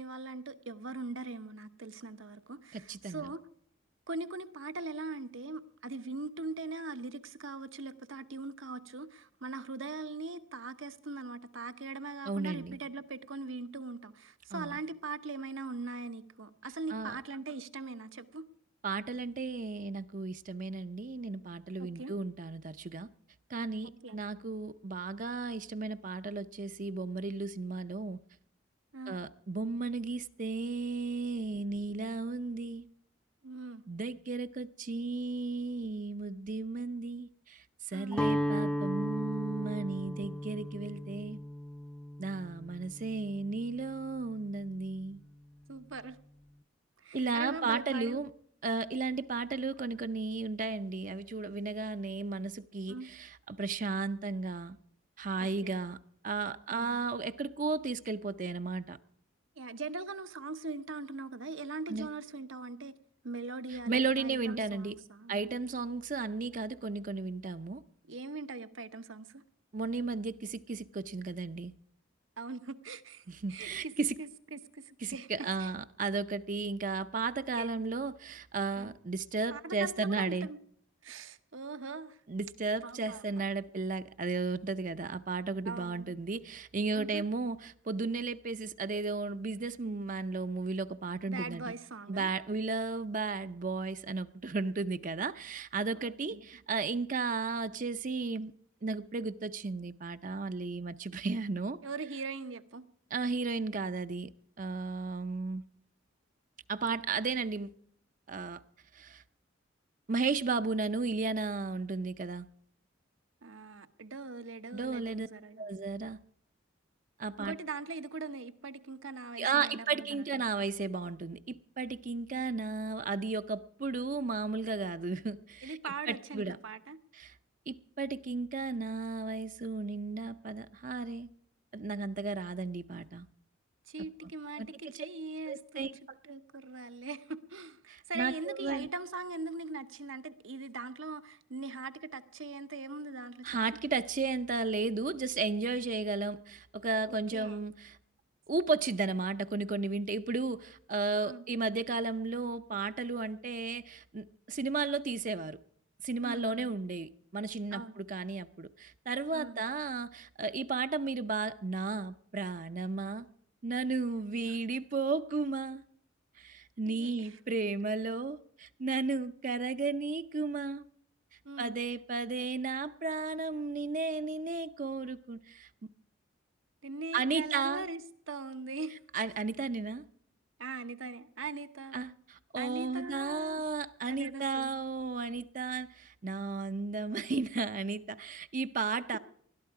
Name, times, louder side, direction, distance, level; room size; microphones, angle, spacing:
voice 1, 0.0-3.4 4.1-18.5 21.8-22.1 24.0-24.2 28.9-29.2 33.4-33.8 37.9-38.2 45.7-46.2 47.0-48.2 52.9-53.1 55.4-55.7 56.7-57.0 59.6-62.9 63.2-65.5 68.1-69.4 72.4-75.3 75.6-75.7 77.6-78.1 78.8-78.9 79.5-80.6 81.0-82.2 82.8-83.5 85.6-86.2 86.9-87.2 91.3-92.3 95.9-96.4 101.8-102.8 113.4-115.7 117.4-120.3 125.6-127.0 133.9-135.9 136.2-143.6 147.1-147.6 151.3-151.4 156.2-156.7 157.7-158.0 159.3-159.6 164.4-164.5 166.8-167.4 171.4-171.7 176.8-178.0 178.3-178.9 180.6-182.2 182.6-183.6 184.0-184.7, right 3 dB, 80° right, 1.0 m, -41 dB
voice 2, 2.7-3.3 12.3-12.8 14.5-14.8 16.9-17.2 18.8-23.1 23.5-28.2 29.1-32.9 33.9-41.4 42.2-45.2 47.1-48.3 48.6-54.8 55.2-56.0 56.2-59.0 61.9-62.1 63.7-64.9 65.3-67.8 69.7-71.7 73.3-74.1 75.0-80.5 82.3-91.6 92.1-98.5 98.8-101.8 103.1-104.3 104.6-105.6 106.7-107.7 108.3-108.6 108.9-109.2 110.1-112.5 114.7-115.3 115.6-116.2 117.2-117.5 119.4-126.6 127.1-127.4 127.7-131.3 131.7-133.3 134.6-134.7 134.9-135.1 135.5-135.9 137.9-138.9 143.4-148.0 148.5-155.6 156.0-163.3 163.6-165.8 166.4-170.8 171.6-175.7 177.1-177.8 179.1-180.0 181.9-189.2, right 4 dB, 40° right, 0.5 m, -34 dB
Guitar, 38.1-44.2, equal, 5° left, 0.6 m, -36 dB
20.5 x 13.0 x 4.7 m
head